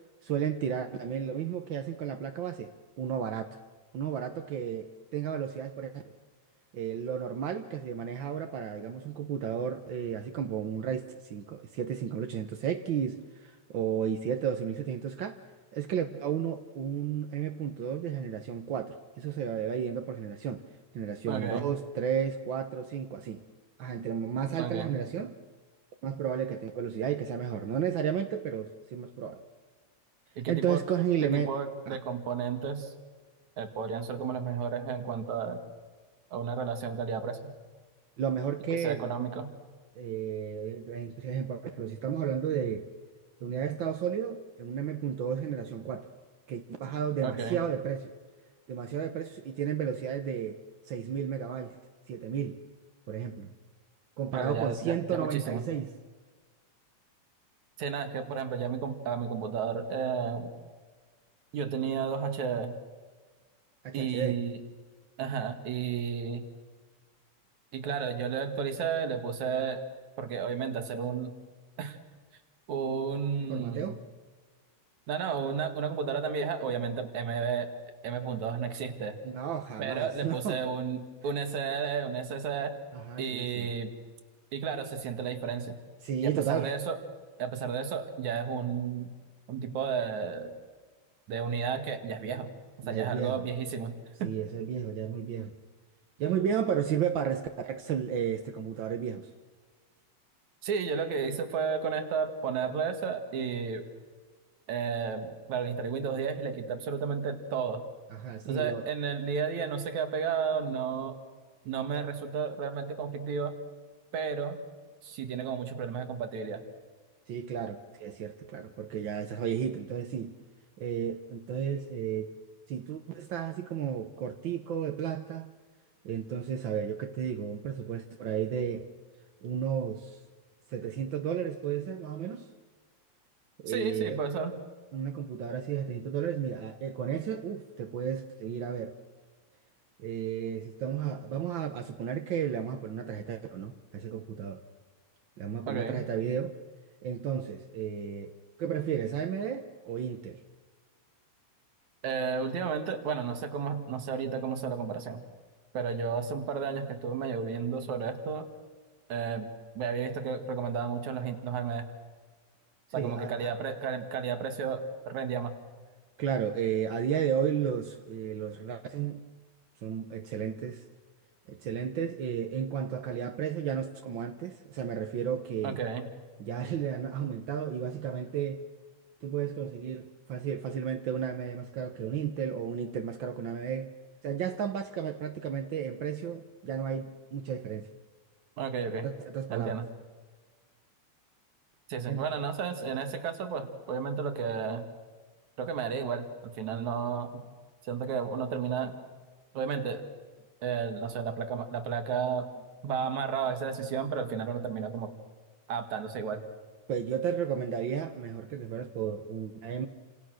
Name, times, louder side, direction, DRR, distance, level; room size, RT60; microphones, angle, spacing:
voice 1, 0.2-2.7 3.0-3.6 3.9-6.1 6.7-15.4 15.7-20.6 20.9-23.4 23.8-25.4 26.0-29.4 30.5-31.5 31.9-32.0 38.2-39.1 40.0-42.9 43.4-46.1 46.5-48.1 48.7-50.6 50.8-51.8 52.1-52.6 53.1-53.5 54.2-55.9 63.8-64.4 73.5-74.0 79.2-80.6 82.9-83.7 86.0-86.7 92.8-93.5 94.2-95.5 96.2-99.3 108.1-108.9 117.3-120.4 120.8-122.3 122.7-125.5 126.0-128.9 129.4-130.2 130.7-132.5 133.6-134.2 134.9-139.0 140.0-144.6 145.4-146.6 147.0-150.4 163.0-163.5 166.2-169.2 169.8-170.8 171.5-175.8 176.4-178.6 179.2-183.9 184.2-187.9 189.0-189.8 192.1-192.2 206.9-209.9, right 8 dB, 60° right, 6 dB, 1.3 m, -33 dB
voice 2, 21.3-21.7 24.6-24.9 30.4-30.8 31.2-32.9 33.6-35.6 36.3-37.5 38.8-39.5 47.2-47.6 54.3-55.6 57.8-60.5 61.5-62.7 63.9-64.6 65.2-66.4 67.7-69.8 70.2-71.3 71.8-72.0 72.7-73.9 75.1-77.7 78.0-79.1 79.8-82.7 83.2-83.9 84.5-85.7 86.2-87.0 87.4-89.1 89.5-90.5 91.3-92.5 92.9-93.9 94.2-94.3 100.6-103.9 104.7-107.8 108.4-111.2 111.6-113.5 114.1-114.6 115.0-116.6 133.7-134.5 145.7-146.1 152.0-155.2 155.7-158.5 159.1-159.5 159.8-161.8 162.9-165.5 175.6-176.1 188.6-189.1 189.5-189.9 191.9-194.8 195.6-196.3 196.6-197.4 197.8-198.9 199.5-200.0 200.6-202.5 202.8-205.1 205.7-206.4, right 6 dB, 75° right, 8 dB, 3.3 m, -32 dB
29.5 x 26.5 x 6.4 m, 1.5 s
omnidirectional pair, 3.3 m